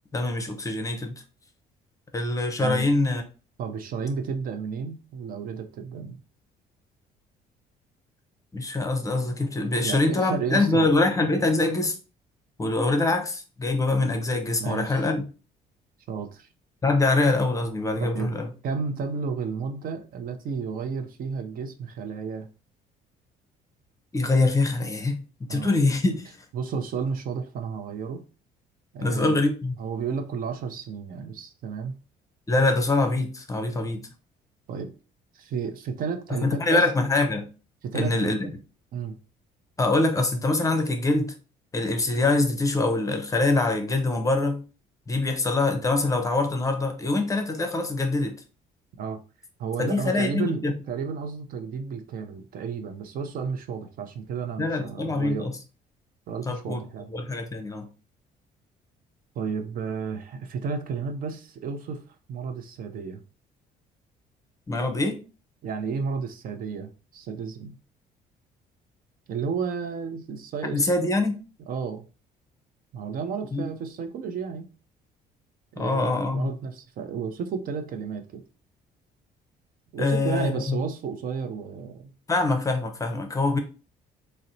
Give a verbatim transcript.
دم مش اكسجينيتد. مم. الشرايين. طب الشرايين بتبدأ منين والأوردة بتبدأ منين؟ مش قصدي قصدك إيه؟ بت- الشرايين يعني طالعه من القلب الرئيسي. ورايحه لبقيه اجزاء الجسم، والاورده العكس جايبه بقى من اجزاء الجسم ورايحه ماشي. للقلب. شاطر. تعدي على الرئه الاول قصدي، بعد كده بتروح طب للقلب. كم تبلغ المدة التي يغير فيها الجسم خلاياه؟ يغير فيها خلاياه؟ انت بتقول اه. ايه؟ بص، هو السؤال مش واضح فأنا هغيره. ده سؤال آه غريب. هو بيقول لك كل عشر سنين يعني، بس تمام. لا لا، ده سؤال عبيط عبيط عبيط. طيب، في في ثلاث اصل انت كلمات خلي بالك من حاجه، في ان ثلاث ال... كلمات. ال... اقول لك، اصل انت مثلا عندك الجلد، الابسيديايزد تيشو او ال- الخلايا اللي على الجلد من بره، دي بيحصل لها، انت مثلا لو اتعورت النهارده يومين ثلاثه تلاقي خلاص اتجددت. اه. هو فدي لا، هو خلايا دي تقريبا مشكله. تقريبا قصده تجديد بالكامل تقريبا، بس هو السؤال مش واضح فعشان كده انا لا لا، مش ده سؤال عبيط هغيره. اصلا. السؤال مش طب قول واضح يعني. قول حاجه تاني اه. طيب، آه، في ثلاث كلمات بس اوصف مرض السادية. مرض ايه؟ يعني ايه مرض السادية؟ الساديزم، اللي هو حد السي... سادي يعني؟ اه. ما هو ده مرض في, في السيكولوجي يعني. اه اه آه، اه. مرض نفسي، فوصفه بثلاث كلمات كده. وصفه يعني، آه، بس وصفه قصير و... فاهمك فاهمك فاهمك. هو بي...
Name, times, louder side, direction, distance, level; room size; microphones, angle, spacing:
voice 1, 0.1-1.1 2.1-3.2 8.5-11.9 12.6-15.3 16.8-18.5 24.1-25.2 25.5-26.4 29.0-29.8 32.5-34.0 36.4-37.5 37.9-38.5 39.8-41.3 41.7-44.6 45.1-48.3 49.8-50.7 54.6-55.6 56.4-56.8 57.1-57.9 64.7-65.2 70.6-71.4 73.5-73.7 75.8-76.5 80.0-80.8 82.3-83.6, left 2 dB, 20° left, 0.6 m, -24 dB
voice 2, 3.6-6.2 9.8-10.9 14.6-15.1 16.1-16.5 18.0-18.3 18.6-22.5 25.5-25.7 26.5-28.2 28.9-29.4 29.8-31.9 34.7-34.9 35.3-36.9 37.8-38.5 38.9-39.2 49.0-49.2 49.6-55.5 56.3-57.1 59.3-62.0 62.3-63.2 65.6-67.8 69.3-71.1 71.7-72.1 72.9-74.7 75.7-78.4 79.9-82.1, right 5 dB, 55° right, 0.5 m, -32 dB
4.0 x 2.0 x 2.6 m
cardioid pair, 110°, 17 cm